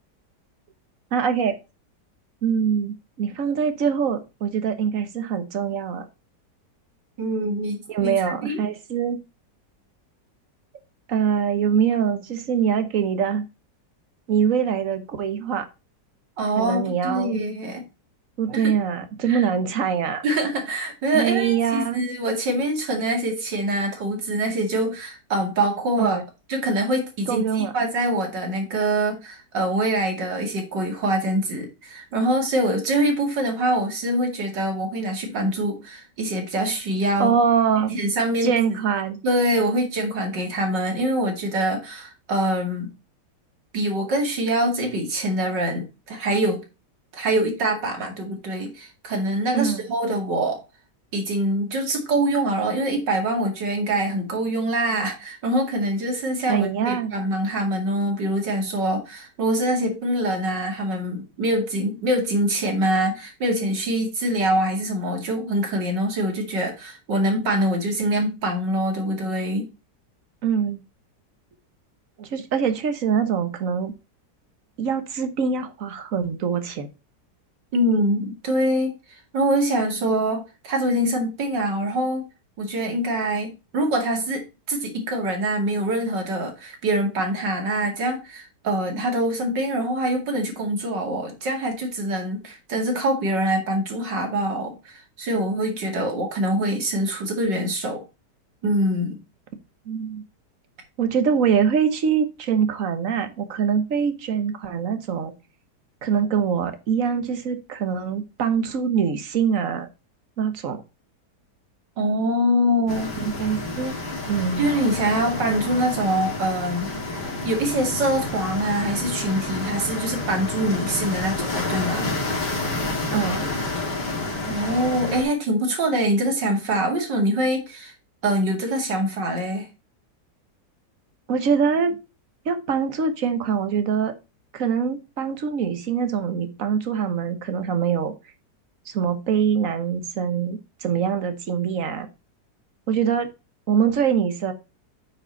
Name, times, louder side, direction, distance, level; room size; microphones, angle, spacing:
voice 1, 1.1-1.6 2.4-6.1 7.9-9.2 11.1-13.5 14.3-15.7 16.6-17.4 18.4-20.2 21.1-22.0 26.0-26.2 27.3-27.7 37.2-37.9 38.4-39.2 49.5-49.8 56.5-57.1 70.4-70.8 72.2-73.9 74.8-76.9 99.9-100.2 101.0-105.3 106.0-109.9 110.4-110.8 113.4-113.9 114.3-114.7 123.1-123.5 131.3-132.0 132.4-134.2 134.5-138.1 138.9-142.1 142.9-143.3 143.7-144.5, right 7 dB, 55° right, 1.5 m, -23 dB
voice 2, 7.2-8.1 8.4-8.6 16.4-17.8 18.5-18.7 19.3-19.4 20.2-26.2 26.5-37.4 37.9-38.8 39.2-42.9 43.7-46.6 47.1-50.6 51.1-69.7 77.7-78.9 79.3-82.3 82.6-98.0 98.6-99.2 112.0-113.2 114.6-116.9 117.4-122.1 124.5-127.9 128.2-129.7, right 1 dB, 85° right, 3.0 m, -24 dB
sound 1, 112.9-125.2, left 2 dB, 70° left, 3.0 m, -29 dB
8.9 x 4.9 x 4.0 m
omnidirectional pair, 1.9 m